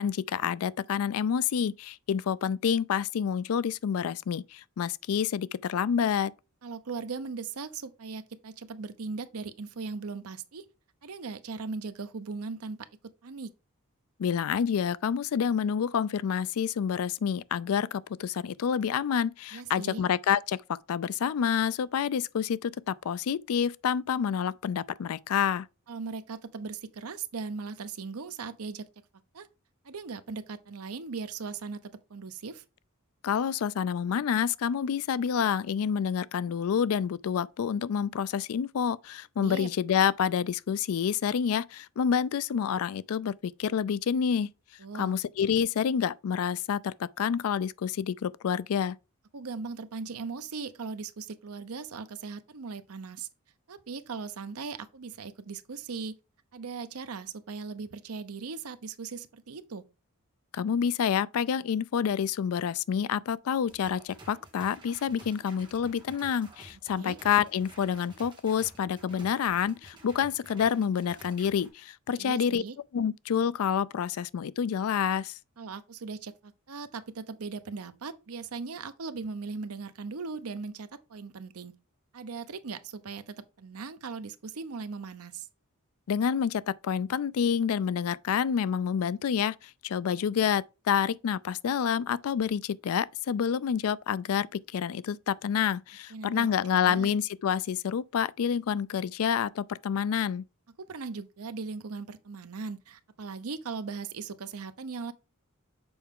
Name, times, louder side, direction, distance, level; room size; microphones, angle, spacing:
voice 1, 0.0-6.3 14.2-25.7 33.2-44.5 44.9-49.0 60.5-72.6 72.9-75.4 86.1-100.4, left 7 dB, 70° left, 0.3 m, -28 dB
voice 2, 6.6-10.7 11.0-12.8 13.2-13.5 19.5-20.0 25.9-28.8 29.3-29.5 29.8-31.8 32.1-32.6 39.4-39.7 44.8-45.2 49.3-53.3 53.7-56.2 56.5-59.8 67.0-67.2 72.1-72.8 75.6-81.7 82.1-85.5 96.1-97.1 100.8-105.1, right 4 dB, 80° right, 0.7 m, -39 dB
sound 1, 63.7-71.7, right 2 dB, 20° right, 1.8 m, -51 dB
7.0 x 4.6 x 3.6 m
head